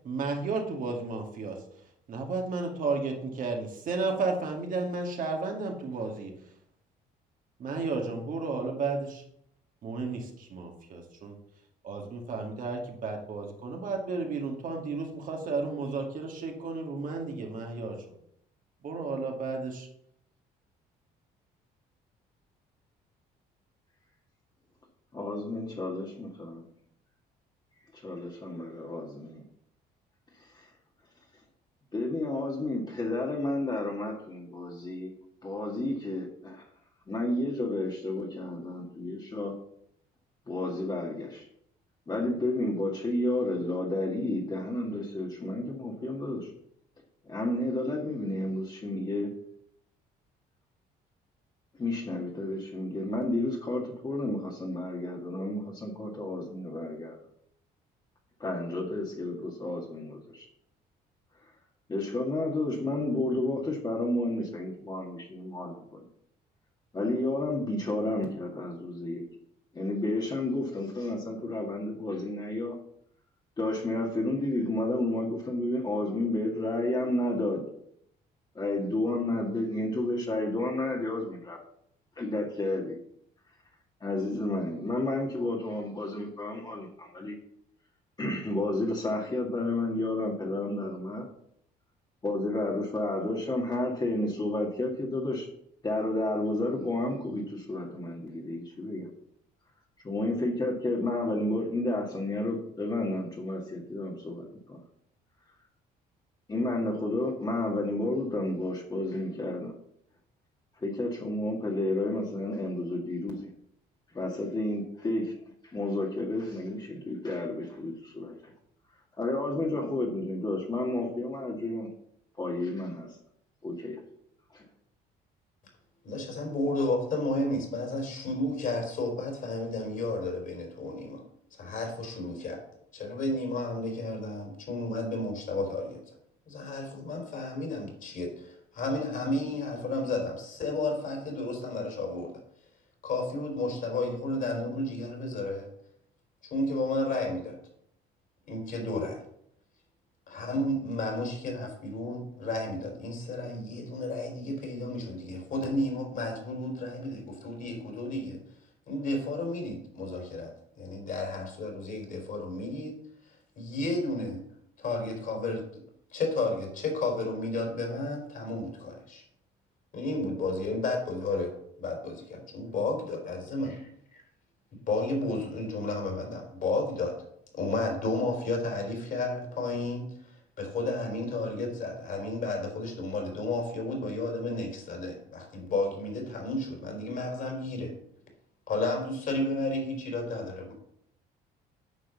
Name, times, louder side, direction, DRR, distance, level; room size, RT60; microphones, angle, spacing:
voice 1, 0.1-1.6 2.1-6.3 7.6-9.2 9.8-11.4 11.8-18.0 18.8-19.7, right 3 dB, 55° right, 2 dB, 2.2 m, -33 dB
voice 2, 25.1-26.7 27.9-29.4 30.4-30.7 31.9-35.1 35.4-36.6 37.1-39.6 40.5-41.5 42.1-46.5 47.2-49.3 51.7-57.2 58.4-60.5 61.9-66.1 66.9-69.2 69.7-72.8 73.6-77.6 78.6-81.6 82.2-83.0 84.0-87.4 88.2-91.3 92.2-95.5 95.8-99.1 100.0-104.8 106.5-109.7 110.8-113.5 114.1-118.5 119.2-121.9 122.4-123.1 123.6-124.0 124.5-124.7, left 2 dB, 25° left, 0 dB, 1.9 m, -31 dB
voice 3, 126.0-131.2 131.6-132.6 132.9-136.0 136.5-142.3 143.0-145.7 146.5-147.6 148.5-149.2 150.3-158.4 158.9-163.0 163.6-164.4 164.8-165.8 166.1-169.2 169.9-171.5 171.8-173.8 174.8-177.1 177.5-180.1 180.6-187.9 188.7-190.7, left 2 dB, 55° left, 2 dB, 3.8 m, -32 dB
9.3 x 5.0 x 7.0 m, 0.71 s
cardioid pair, 110°, 17 cm